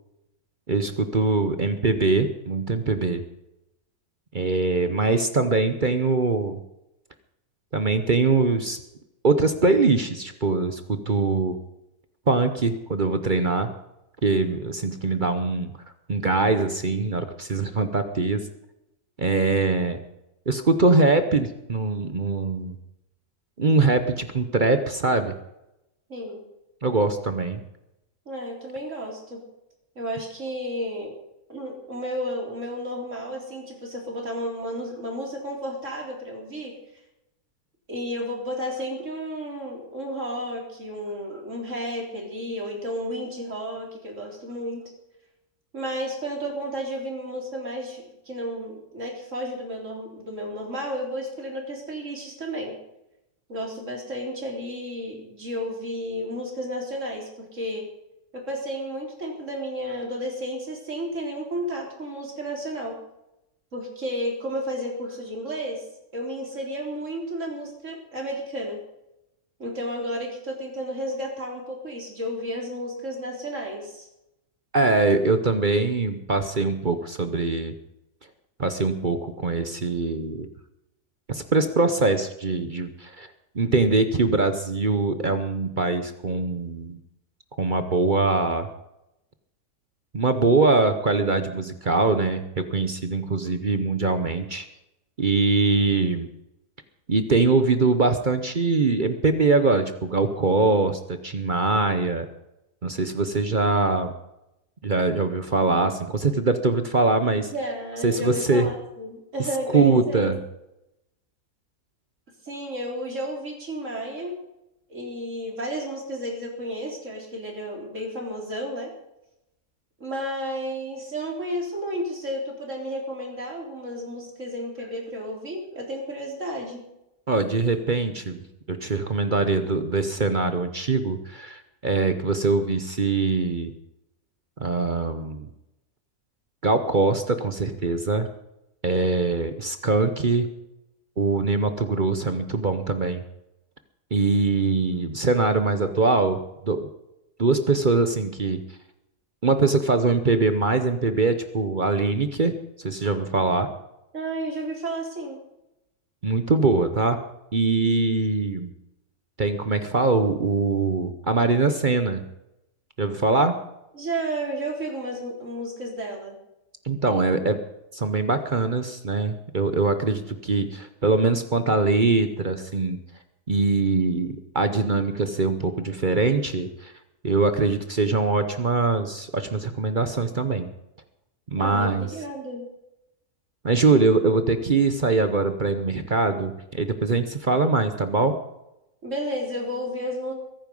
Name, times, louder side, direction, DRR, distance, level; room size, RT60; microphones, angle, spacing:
voice 1, 0.7-3.2 4.3-6.6 7.7-8.8 9.2-11.6 12.3-13.7 14.2-15.7 16.1-18.5 19.2-20.0 20.5-22.8 23.6-25.3 26.8-27.6 74.7-77.7 78.6-80.5 81.3-83.3 83.5-87.0 87.6-88.7 90.1-94.7 95.2-96.3 97.1-102.3 102.8-104.1 104.8-107.5 108.0-108.7 109.7-110.4 127.3-133.7 134.6-135.5 136.6-138.3 138.8-140.5 141.2-143.2 144.1-146.9 147.4-148.6 149.4-153.7 156.2-157.2 157.5-158.7 159.4-162.2 163.0-163.5 166.8-167.6 167.9-173.0 173.5-176.9 177.2-180.7 181.5-182.1 183.6-188.4, right 3 dB, 40° right, 9 dB, 1.0 m, -22 dB
voice 2, 26.1-26.5 28.3-29.4 30.0-31.1 31.5-36.8 37.9-44.9 45.7-52.7 53.5-57.9 58.3-63.0 63.7-65.8 66.1-68.8 69.6-74.1 107.4-110.3 112.4-114.4 114.9-118.9 120.0-126.8 154.1-155.4 163.9-166.4 181.6-182.7 189.0-190.3, equal, 55° right, 0 dB, 4.1 m, -32 dB
22.5 x 9.9 x 5.4 m, 0.88 s
omnidirectional pair, 1.6 m